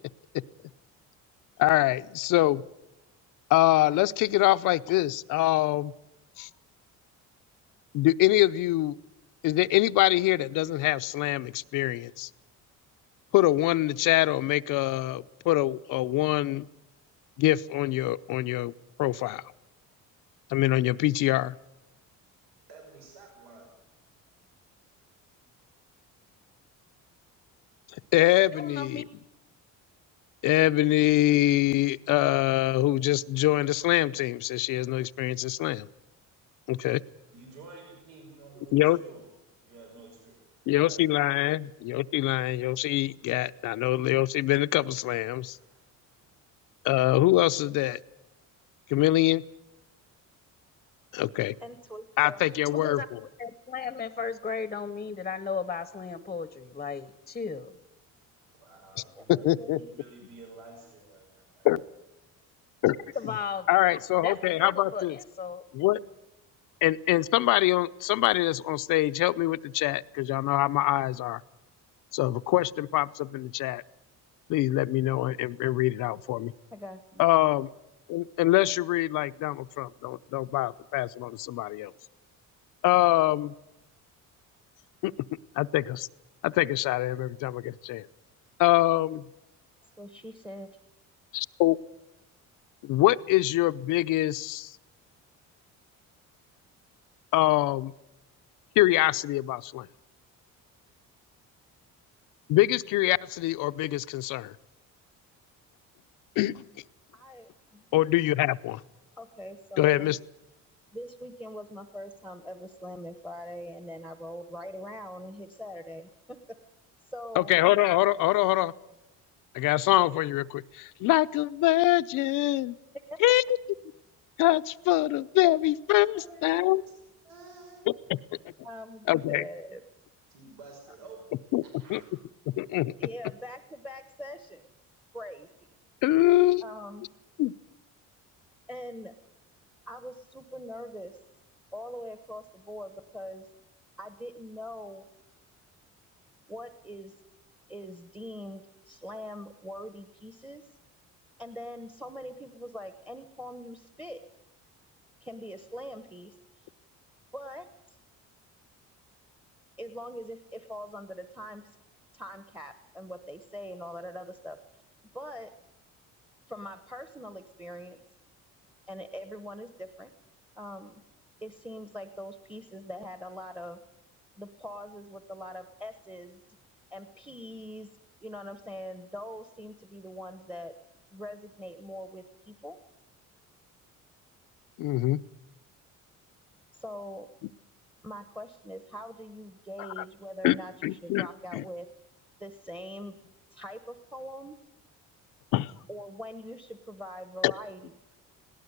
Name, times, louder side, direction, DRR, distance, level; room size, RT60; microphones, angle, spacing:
voice 1, 1.6-2.6 3.5-5.9 6.4-6.5 7.9-9.0 9.4-12.3 13.3-16.6 17.4-18.7 19.0-19.4 20.5-21.5 28.1-29.1 30.4-35.9 36.7-37.0 38.7-39.0 40.7-45.6 46.8-48.0 48.9-49.4 51.1-51.5 52.2-53.2 59.3-59.8 61.6-61.8 62.8-62.9 63.7-65.2 65.7-66.0 66.8-71.4 72.1-73.8 74.5-76.5 77.2-77.7 78.1-81.9 82.8-83.5 85.0-85.1 85.6-86.1 86.4-88.1 88.6-89.3 91.3-91.8 92.8-94.8 97.3-97.9 98.8-99.9 102.5-104.5 106.4-106.5 107.9-108.8 109.8-110.2 117.4-118.7 119.5-122.7 123.2-123.4 124.4-126.8 129.1-129.4 131.5-131.6 131.9-132.0 132.6-132.9 136.0-136.6 137.4-137.5 184.8-185.2 189.8-190.0 190.4-190.6 190.8-191.3 191.5-191.6 195.5-195.7 197.4-197.5, left 16 dB, 75° left, 13 dB, 0.7 m, -24 dB
voice 2, 22.7-23.7 37.0-39.3 39.6-40.4 40.8-41.0 43.0-43.1 45.5-45.9 46.2-46.3 58.4-61.7 63.1-63.4 126.1-126.8 127.2-127.9 130.3-131.3 131.6-132.1, right 3 dB, 85° right, 1 dB, 5.7 m, -50 dB
voice 3, 28.5-29.0 52.6-53.1 53.4-57.8 63.2-65.6, left 6 dB, 20° left, 14 dB, 0.8 m, -35 dB
voice 4, 51.6-52.4 59.1-60.0 76.7-77.2 90.0-90.7 107.1-107.8 109.2-110.1 110.9-116.6 117.0-117.6 123.1-123.2 128.6-129.8 133.0-134.7 135.1-135.5 136.6-137.0 138.7-139.1 139.9-141.2 141.7-143.5 144.0-145.1 146.5-147.1 147.7-150.7 151.4-154.2 155.2-156.7 157.3-158.0 159.8-161.7 162.1-164.6 165.1-165.5 166.5-168.0 168.9-170.1 170.6-171.0 171.4-173.8 174.4-176.4 176.9-177.9 178.2-180.7 181.1-182.8 186.7-187.3 188.0-191.9 192.4-193.2 193.5-194.6 195.9-198.2, equal, 5° right, 10 dB, 1.0 m, -42 dB
19.0 x 18.0 x 9.6 m, 0.93 s
cardioid pair, 150°, 31 cm